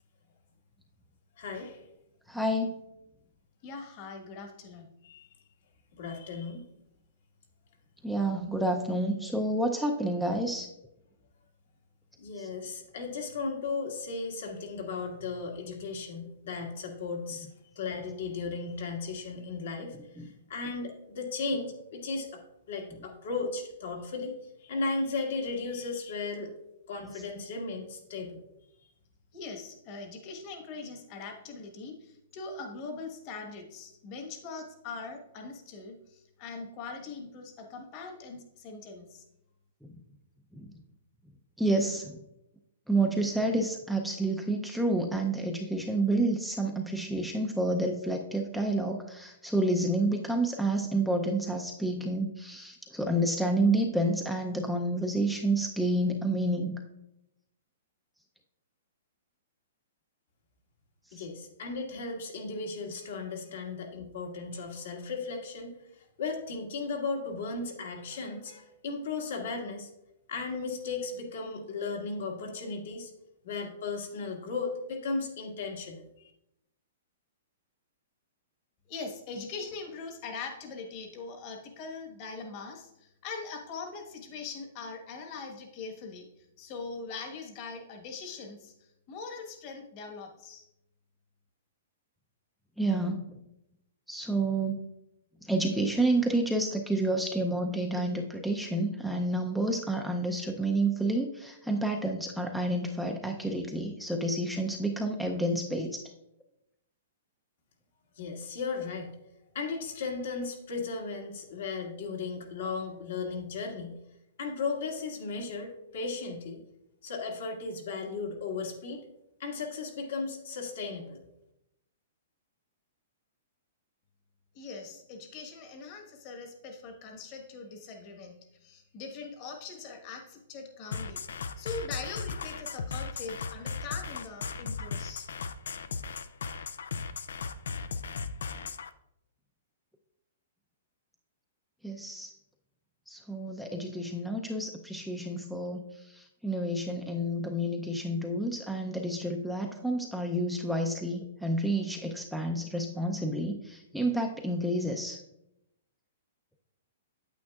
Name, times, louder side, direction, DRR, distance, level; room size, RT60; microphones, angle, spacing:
voice 1, 1.4-1.8 5.0-5.2 6.0-6.7 12.2-17.5 17.8-22.4 22.7-24.3 24.6-26.5 26.9-28.4 61.1-69.9 70.3-73.1 73.4-76.0 108.2-109.2 109.5-114.0 114.4-116.6 117.0-119.0 119.4-121.2, left 4 dB, 70° left, 2 dB, 1.8 m, -35 dB
voice 2, 2.3-2.8 8.0-10.7 12.4-12.5 20.2-20.3 40.5-40.7 41.6-42.2 42.9-56.8 61.1-61.2 92.8-93.4 94.1-94.8 95.5-106.0 141.8-142.3 143.1-155.2, right 1 dB, ahead, 2 dB, 0.5 m, -29 dB
voice 3, 3.6-4.9 29.3-39.2 78.9-90.6 124.5-131.2 131.6-135.3, left 4 dB, 35° left, 3 dB, 1.3 m, -42 dB
sound 1, 130.9-138.9, left 5 dB, 90° left, 0.4 m, -36 dB
8.8 x 8.3 x 2.3 m, 0.86 s
hypercardioid pair, 155°, 0 cm